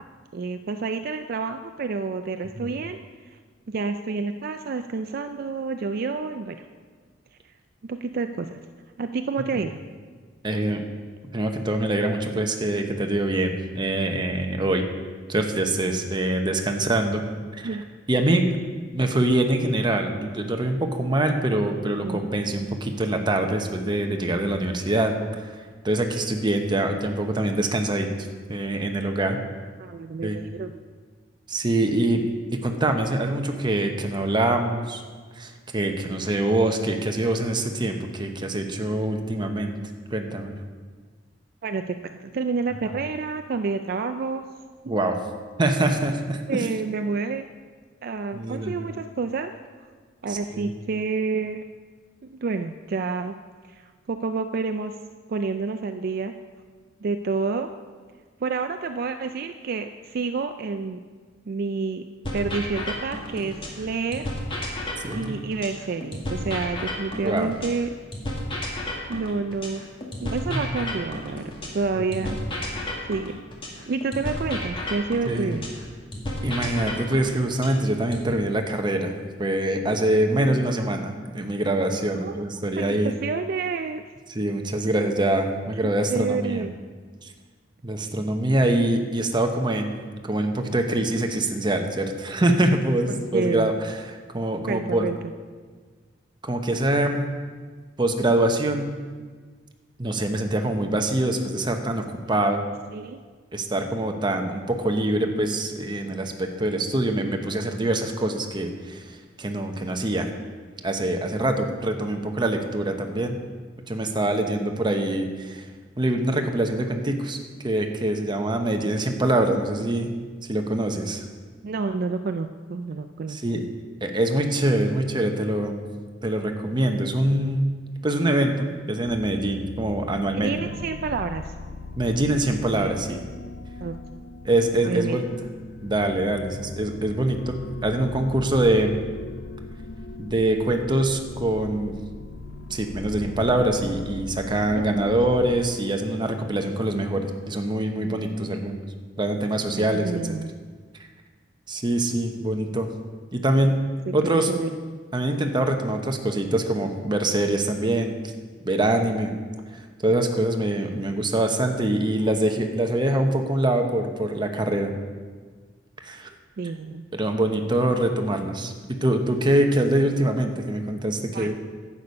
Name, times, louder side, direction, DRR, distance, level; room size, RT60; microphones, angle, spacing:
voice 1, 0.3-3.4 3.7-6.7 7.4-7.6 7.8-8.7 9.0-9.8 17.6-17.8 22.0-22.3 29.8-30.7 41.6-44.5 46.5-47.5 48.0-49.5 49.8-49.9 50.2-51.7 52.2-53.3 53.6-55.0 55.3-56.3 57.0-57.7 58.4-61.0 61.4-62.0 62.3-64.8 65.1-67.9 69.1-69.8 70.2-71.4 71.7-72.4 73.1-73.4 73.9-75.7 80.7-80.9 82.1-82.5 82.8-84.0 85.8-86.8 93.1-93.7 94.7-95.3 102.9-103.2 121.6-123.7 130.3-131.6 133.8-134.0 134.9-135.2 144.7-144.9 149.8-150.5 154.1-154.7 166.6-167.0 171.3-171.5, right 4 dB, 55° right, 8 dB, 0.4 m, -29 dB
voice 2, 10.4-10.8 11.3-14.8 15.3-17.2 17.5-17.7 18.1-18.5 18.9-29.4 30.2-30.4 31.5-32.2 32.5-35.0 35.4-39.7 40.1-40.5 44.9-45.2 45.6-46.4 48.3-48.7 50.5-50.7 65.0-65.4 67.2-67.5 70.5-70.6 75.3-75.6 76.4-83.1 84.4-86.6 87.8-90.0 90.2-93.7 94.1-95.1 96.4-97.3 98.0-99.0 100.0-102.6 103.5-110.3 110.8-113.4 113.9-115.7 116.0-117.4 117.6-120.1 120.5-121.2 123.3-123.6 124.0-125.9 126.2-127.7 128.0-130.6 132.0-133.2 134.4-135.2 135.8-138.9 140.2-141.9 142.7-148.8 149.2-150.1 151.7-152.9 153.3-153.8 154.1-154.5 155.1-158.2 158.6-159.3 160.0-164.9 166.0-166.3 167.1-168.7 169.0-171.5, right 1 dB, 25° right, 4 dB, 0.9 m, -24 dB
sound 1, 62.2-63.8 64.1-67.8 68.1-71.8 72.1-75.8 76.1-78.2, left 1 dB, 30° left, 1.9 m, -32 dB
sound 2, 129.1-145.8, left 2 dB, 55° left, 0.5 m, -38 dB
11.0 x 8.5 x 5.3 m, 1.5 s
head